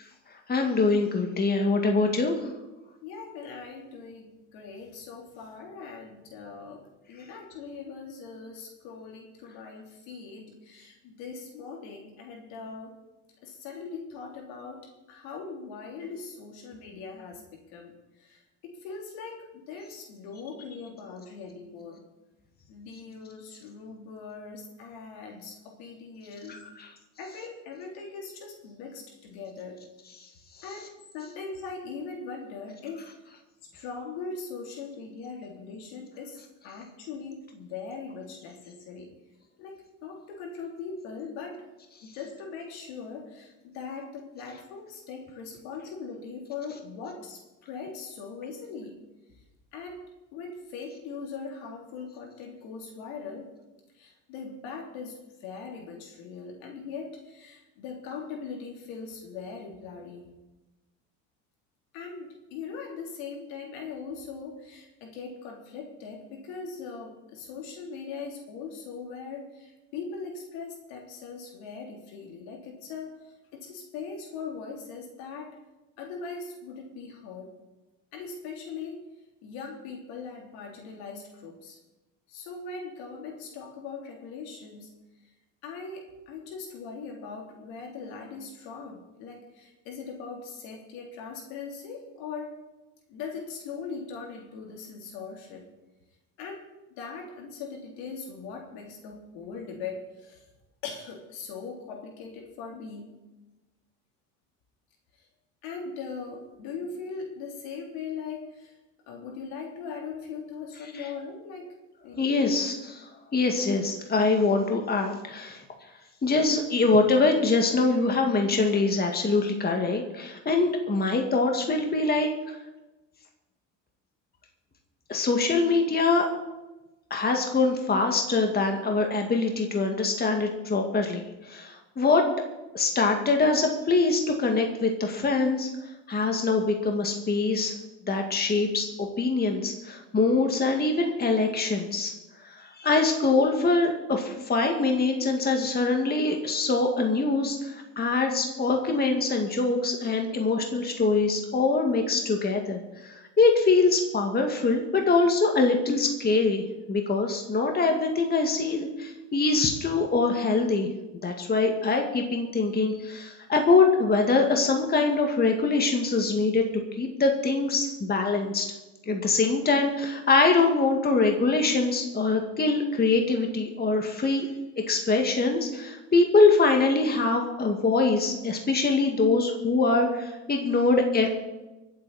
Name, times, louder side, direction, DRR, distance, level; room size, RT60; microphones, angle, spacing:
voice 1, 0.5-2.3 26.5-26.6 112.2-113.0 113.3-115.6 116.2-122.6 125.1-126.3 127.1-132.3 132.7-135.7 136.1-137.7 138.1-142.1 142.8-160.9 161.2-166.6 167.0-168.7 169.1-174.5 174.9-181.3, left 3 dB, 25° left, 3 dB, 2.0 m, -24 dB
voice 2, 3.0-6.8 7.1-12.9 13.4-17.9 18.2-22.0 22.7-26.6 27.2-29.8 30.6-33.1 33.7-39.1 39.6-41.6 42.0-49.0 49.7-50.0 50.3-53.5 54.0-60.3 61.9-73.1 73.5-75.6 76.0-77.5 78.1-79.0 79.4-81.8 82.3-84.9 85.6-92.5 93.1-95.7 96.4-100.4 100.8-103.1 105.6-108.7 109.1-111.7 112.0-112.5, left 5 dB, 75° left, 0 dB, 3.6 m, -40 dB
24.5 x 8.3 x 4.3 m, 1.1 s
supercardioid pair, 90°, 37 cm